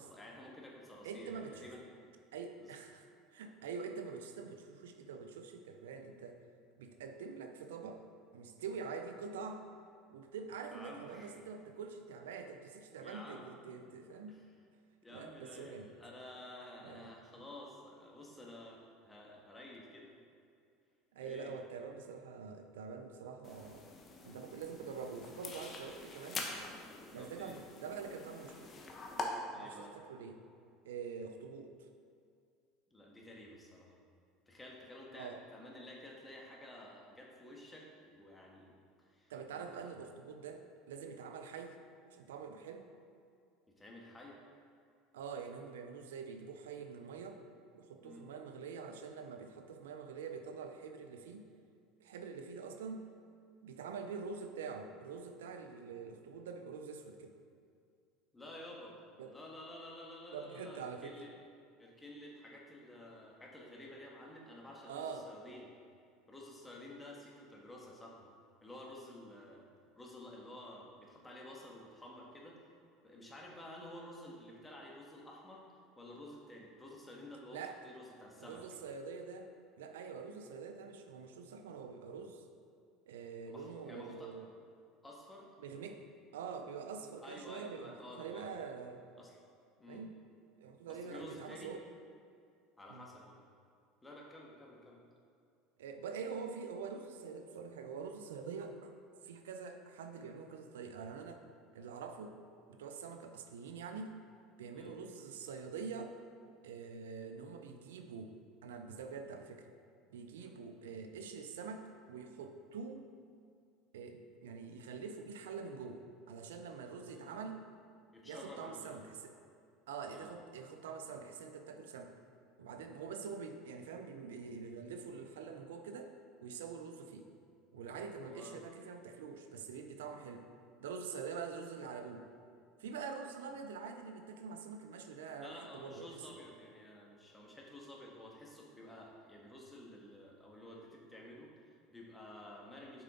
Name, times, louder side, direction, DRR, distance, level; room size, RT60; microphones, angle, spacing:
voice 1, 0.0-1.8 2.6-2.7 10.7-11.4 13.0-13.5 14.3-14.5 15.0-20.2 21.2-21.6 24.8-24.9 27.0-27.6 29.5-29.9 32.9-34.0 34.5-38.7 39.0-39.8 43.8-44.4 48.0-48.2 58.3-59.0 59.2-61.3 61.8-65.7 66.3-68.3 68.6-69.7 69.9-72.7 73.0-75.6 76.0-78.6 83.5-84.3 85.0-85.5 87.2-88.7 89.2-89.4 89.8-90.0 90.9-91.7 92.8-93.4 94.0-95.0 104.7-104.9 110.4-110.6 116.9-117.3 118.1-119.0 120.1-120.3 128.3-128.6 135.4-143.0, left 1 dB, 15° left, -2 dB, 1.6 m, -52 dB
voice 2, 1.0-1.7 2.3-6.4 6.8-8.0 8.3-9.7 10.1-14.4 15.1-15.9 16.8-17.1 21.1-23.9 24.2-26.5 27.1-28.7 29.5-30.4 30.8-31.7 35.1-35.4 39.3-41.8 42.1-42.9 45.1-47.4 47.7-51.5 52.0-53.1 53.6-57.3 59.2-59.3 60.3-61.2 64.9-65.3 77.5-77.8 78.4-79.5 79.8-82.4 83.1-84.5 85.6-86.0 86.3-89.0 89.9-90.2 90.6-91.8 92.9-93.1 95.8-98.9 99.2-101.4 101.7-102.4 102.7-104.2 104.6-106.1 106.6-109.7 110.1-113.1 113.9-117.7 118.3-119.3 119.9-122.1 122.6-126.1 126.4-127.3 127.7-130.5 130.8-132.3 132.8-136.4, right 5 dB, 90° right, 6 dB, 0.5 m, -45 dB
sound 1, 23.4-29.2, left 3 dB, 35° left, 1.0 m, -46 dB
6.9 x 5.6 x 3.8 m, 2.4 s
hypercardioid pair, 90°, 0 cm